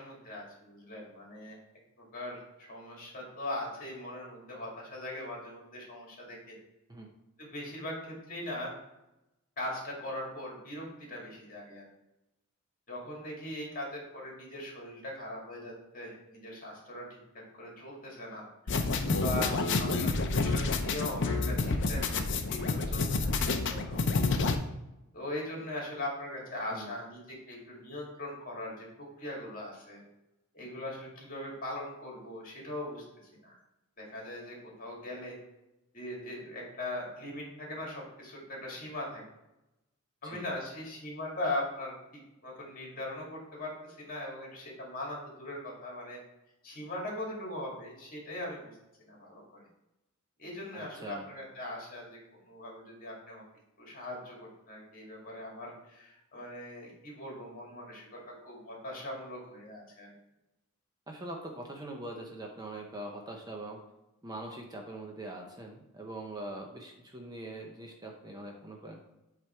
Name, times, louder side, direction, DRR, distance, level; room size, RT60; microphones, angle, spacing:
voice 1, 0.0-1.6 2.0-6.5 7.4-8.7 9.6-11.8 12.9-17.2 17.6-24.1 25.1-30.0 30.5-33.0 33.4-33.6 34.0-35.4 35.9-39.2 40.2-46.2 46.6-48.7 49.1-49.6 50.4-52.2 52.4-53.4 53.8-60.1, left 1 dB, 40° left, -2 dB, 2.2 m, -40 dB
sound 1, 18.7-24.6, left 3 dB, 55° left, 0.6 m, -29 dB
voice 2, 50.7-51.3 61.1-63.8 64.2-69.0, right 1 dB, 20° right, 1 dB, 0.6 m, -42 dB
7.7 x 3.4 x 4.3 m, 0.94 s
head